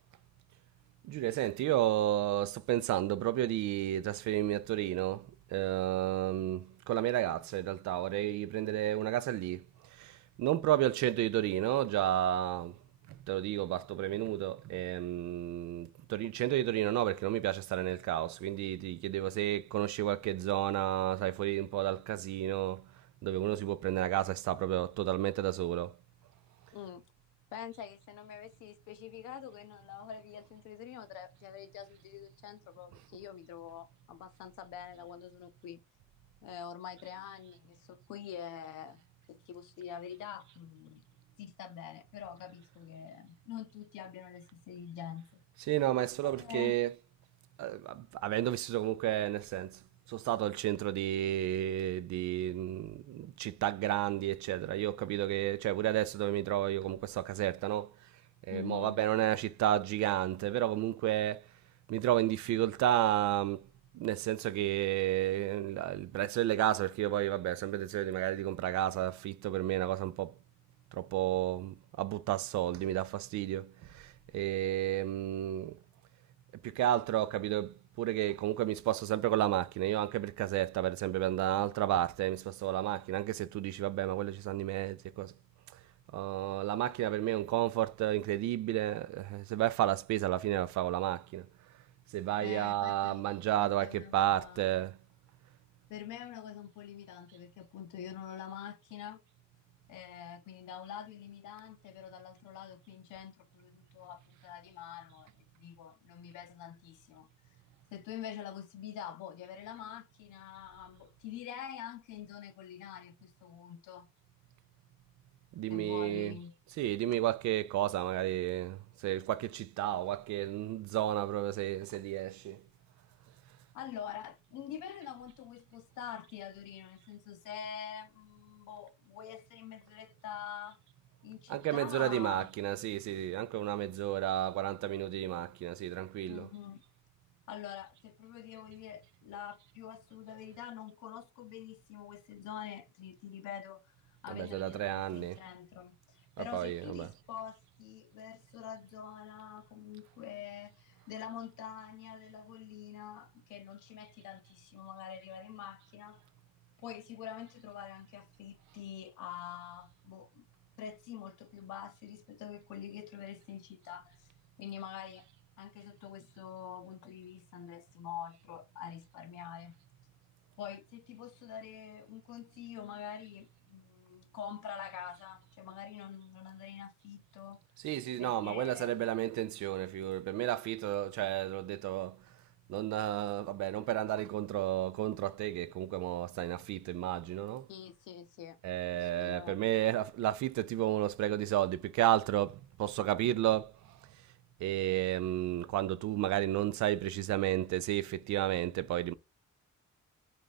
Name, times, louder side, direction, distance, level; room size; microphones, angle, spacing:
voice 1, 1.0-9.7 9.9-12.8 13.1-22.9 23.2-25.9 45.6-47.0 47.6-49.8 50.1-57.9 58.4-61.4 61.9-63.7 63.9-70.3 70.9-75.8 76.6-85.3 86.1-91.5 92.1-95.0 115.5-116.4 116.7-122.6 131.5-136.5 144.3-145.4 146.4-147.1 177.8-182.2 182.7-187.7 188.6-193.7 194.6-199.1, right 13 dB, 70° right, 0.5 m, -32 dB
voice 2, 26.7-27.0 27.5-35.8 36.4-39.0 39.3-41.0 41.4-45.4 46.2-46.8 58.5-59.0 92.4-93.3 93.5-94.6 95.9-99.2 99.9-107.3 107.9-114.1 115.7-116.5 123.7-130.8 131.2-132.5 136.3-136.8 137.5-143.9 144.2-156.2 156.8-160.5 160.8-164.3 164.6-165.2 165.6-169.7 170.6-177.6 178.2-179.0 187.7-188.6 188.9-189.6, left 9 dB, 85° left, 0.7 m, -46 dB
3.5 x 2.6 x 3.9 m
cardioid pair, 90°, 30 cm